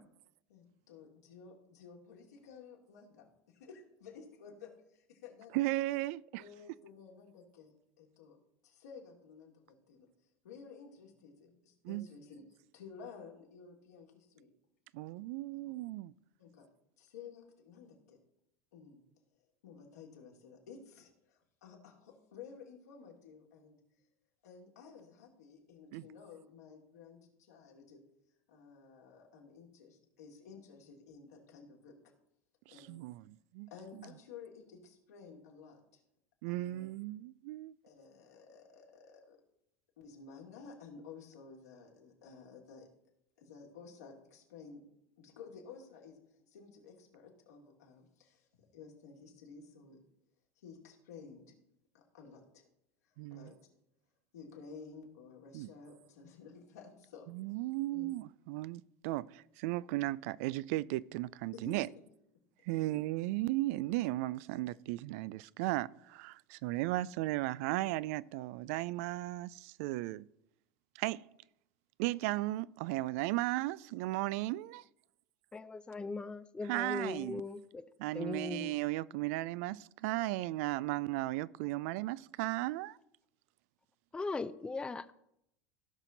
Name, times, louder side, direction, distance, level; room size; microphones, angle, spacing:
voice 1, 0.5-4.7 5.2-5.6 6.4-7.7 8.0-8.4 8.6-10.1 10.4-14.5 15.5-15.7 16.4-16.7 17.0-18.2 18.7-19.0 19.6-23.8 24.4-28.0 28.5-32.0 32.7-33.0 33.7-36.0 36.5-36.9 37.8-39.4 40.0-42.9 43.4-44.8 45.2-46.2 46.5-50.0 50.6-51.5 51.9-52.7 53.0-53.6 54.3-57.6 57.9-58.1 61.6-61.8 62.7-62.9, left 5 dB, 85° left, 2.8 m, -53 dB
voice 2, 5.5-6.4 11.8-12.1 14.9-16.1 25.9-26.0 32.7-33.7 36.4-37.7 53.2-53.5 55.5-55.7 57.3-61.9 62.7-70.3 71.0-71.3 72.0-74.8 76.6-77.4 78.0-83.0, right 18 dB, 65° right, 0.4 m, -35 dB
voice 3, 75.5-77.8 78.1-78.7 84.1-85.1, left 3 dB, 10° left, 0.5 m, -39 dB
16.0 x 5.8 x 4.0 m
hypercardioid pair, 100°, 8 cm